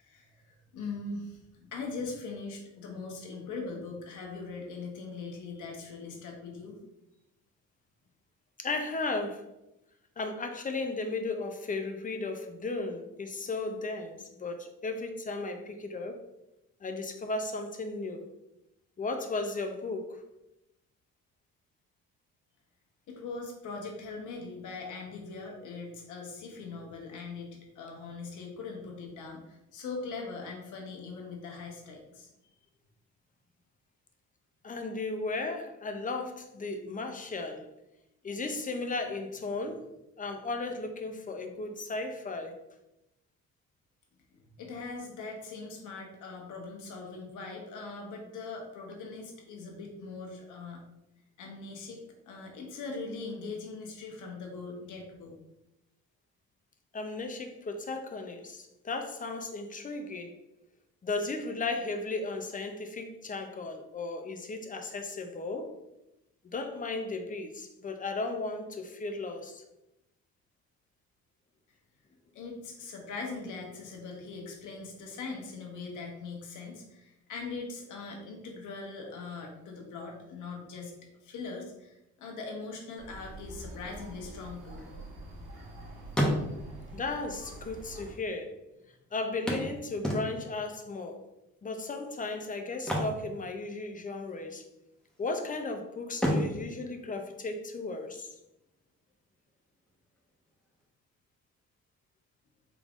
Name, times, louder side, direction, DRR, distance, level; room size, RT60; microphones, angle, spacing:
voice 1, 0.0-6.8 23.1-32.3 44.3-50.8 51.4-52.0 52.3-55.4 72.3-80.9 81.2-84.8, left 4 dB, 80° left, 1 dB, 1.0 m, -41 dB
voice 2, 8.6-9.5 10.2-16.2 16.8-18.3 19.0-20.2 34.6-37.7 38.2-39.9 40.2-42.6 56.9-60.3 61.0-65.7 66.4-69.6 86.9-88.5 89.1-91.2 91.6-94.6 95.2-98.3, left 3 dB, 25° left, 5 dB, 0.5 m, -35 dB
sound 1, 83.0-88.1, right 1 dB, 90° right, 1.0 m, -46 dB
sound 2, 84.7-85.7 86.0-86.9 87.8-87.9 88.1-88.2 89.5-90.7 92.7-94.0 94.3-94.5 95.0-95.6 96.1-97.9 99.9-100.0 100.4-100.5, equal, ahead, 0.9 m, -32 dB
3.6 x 3.4 x 2.4 m, 0.90 s
cardioid pair, 90°, 30 cm